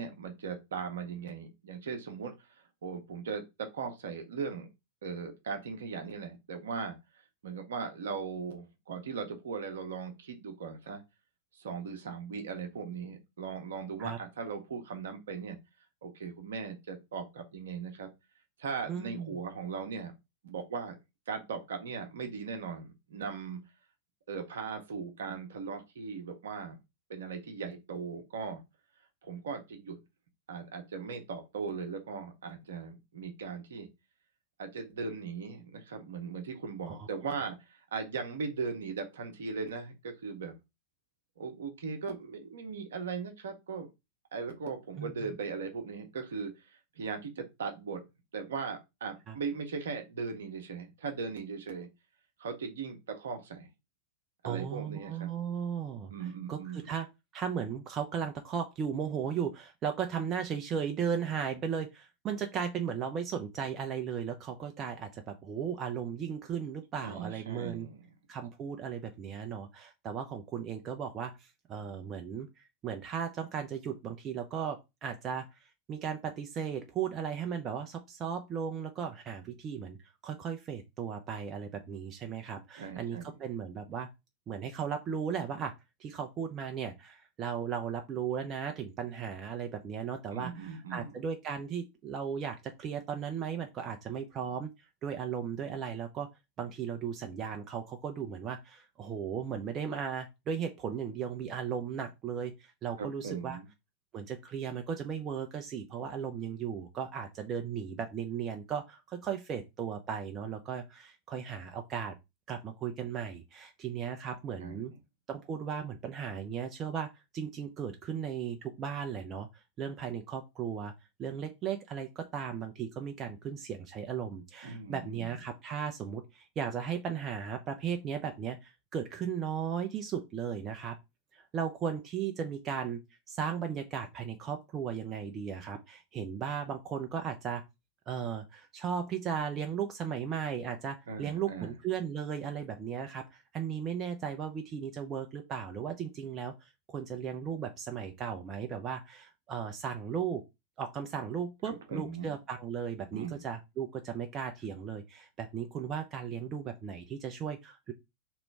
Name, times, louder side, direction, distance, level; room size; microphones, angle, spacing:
voice 1, 0.0-2.3 2.8-4.7 5.0-7.0 7.4-11.0 11.6-15.6 16.0-18.1 18.6-20.1 20.4-21.0 21.3-23.6 24.3-26.8 27.1-28.6 29.2-30.0 30.5-33.9 34.6-40.5 41.4-43.9 44.3-46.5 47.0-48.0 48.3-51.9 52.4-53.7 54.4-55.3 56.1-56.9 67.0-68.0 82.8-83.3 90.3-91.2 103.0-103.7 114.6-115.0 124.6-125.4 141.1-141.7 151.6-152.3 153.1-153.4, right 5 dB, 65° right, 0.9 m, -38 dB
voice 2, 18.9-19.4 36.9-37.1 45.0-45.4 49.3-49.4 54.4-57.1 57.3-67.9 68.3-80.0 80.2-84.1 84.5-94.7 95.0-96.3 96.6-103.6 104.1-112.1 112.5-114.9 115.3-120.9 121.2-131.0 131.3-133.0 133.3-137.6 138.1-150.4 150.8-157.9, right 7 dB, 30° right, 0.5 m, -36 dB
3.1 x 3.0 x 4.6 m
figure-of-eight pair, 90°, 0 cm